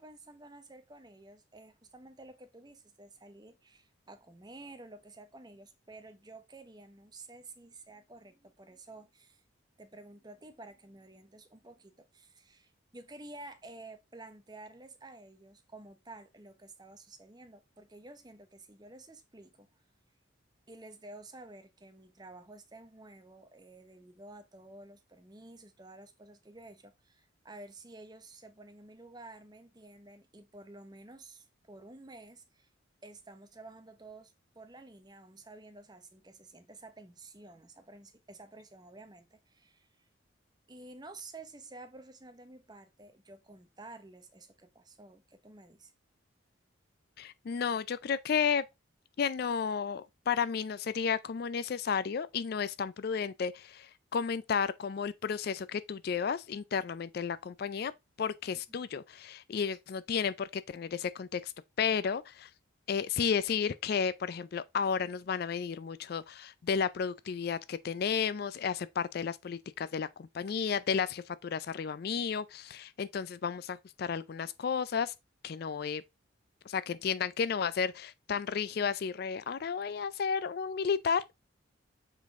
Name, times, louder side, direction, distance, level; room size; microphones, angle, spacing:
voice 1, 0.0-9.4 9.8-19.7 20.7-32.7 33.0-40.1 40.7-45.9 58.7-58.9, right 2 dB, 20° right, 0.7 m, -51 dB
voice 2, 47.2-48.6 49.2-57.9 58.2-61.5 61.8-62.5 62.9-75.1 75.4-76.0 76.7-81.3, left 6 dB, 50° left, 0.3 m, -32 dB
7.3 x 3.9 x 3.5 m
head